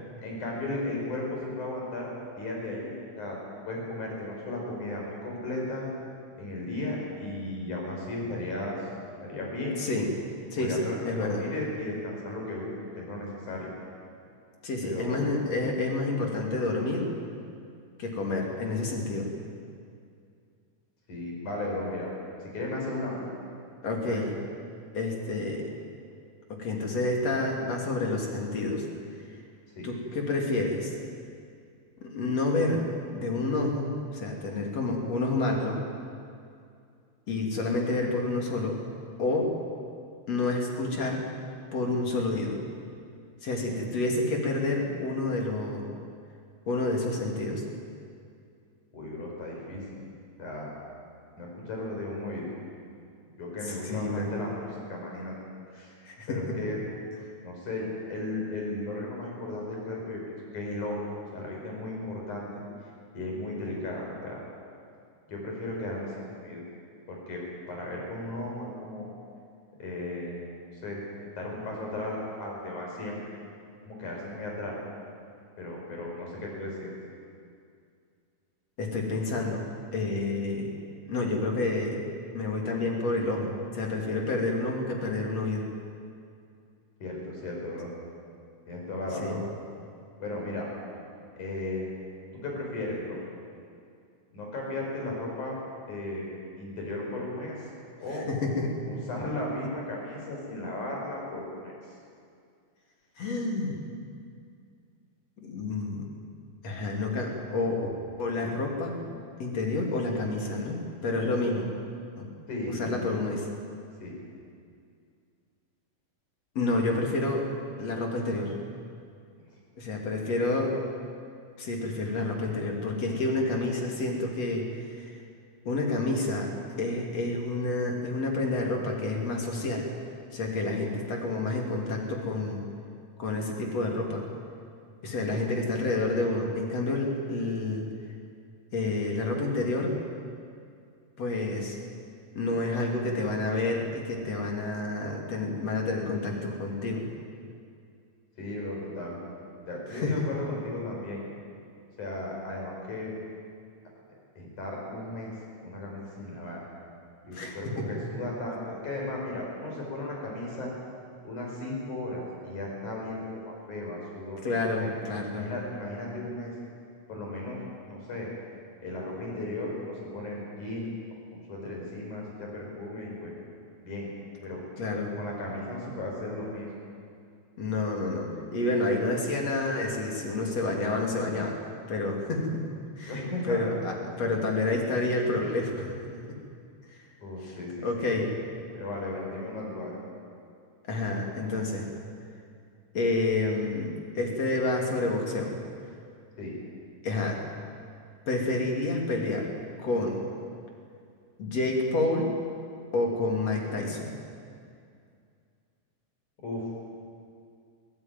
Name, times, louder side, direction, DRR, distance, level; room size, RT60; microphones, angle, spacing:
voice 1, 0.2-3.4 3.7-5.9 6.4-8.9 9.2-9.8 10.6-13.7 14.8-15.2 21.1-22.1 22.4-23.3 24.0-24.2 29.8-29.9 48.9-50.0 50.4-50.7 51.4-52.5 53.2-55.3 55.7-55.9 56.3-56.8 57.4-61.0 61.3-62.5 63.1-64.4 65.3-66.6 67.1-69.1 69.8-70.4 70.8-71.0 71.4-73.2 73.8-74.8 75.6-76.9 87.0-87.9 88.7-89.4 90.2-90.7 91.4-91.9 92.3-93.2 94.3-95.6 95.9-96.3 96.6-97.7 98.0-98.3 98.8-101.7 112.5-113.2 114.0-114.2 148.4-149.2 149.7-151.2 152.0-153.2 154.4-155.3 155.6-156.6 157.2-160.7 161.2-164.4 164.8-164.9 165.3-166.5 167.1-167.6 167.9-168.3 168.8-170.9 171.3-173.3 173.8-174.1 174.4-174.6 175.2-176.7 183.1-183.7 187.2-188.1 188.7-190.0 196.4-196.5 206.4-206.7, left 2 dB, 75° left, -2 dB, 6.8 m, -35 dB
voice 2, 10.5-11.4 14.6-17.1 18.0-19.3 23.8-24.3 24.9-25.7 26.5-28.9 29.8-30.9 32.0-32.8 33.1-35.8 37.3-38.7 39.2-39.5 40.3-41.2 41.7-42.6 43.4-45.9 46.7-47.6 53.9-54.3 56.0-56.4 78.8-79.6 79.9-80.8 81.1-82.0 82.3-85.7 89.2-89.4 98.3-98.7 103.2-103.8 105.4-106.1 106.6-109.0 109.4-111.7 112.2-112.3 112.7-113.4 116.6-117.4 117.8-118.5 119.8-120.7 121.6-125.2 125.7-126.5 126.8-129.9 130.3-132.7 133.2-134.2 135.0-137.9 138.7-139.9 141.2-141.8 142.4-147.0 149.9-150.1 157.3-157.9 164.4-165.5 174.8-175.2 177.6-181.6 181.9-182.6 183.0-183.2 183.5-186.0 187.4-187.5 187.8-188.3 190.9-191.9 192.9-195.5 197.0-197.4 198.3-199.5 199.8-200.2 201.4-202.3 202.9-204.2, left 2 dB, 55° left, 0 dB, 4.0 m, -29 dB
22.0 x 16.5 x 9.5 m, 2.3 s
omnidirectional pair, 3.5 m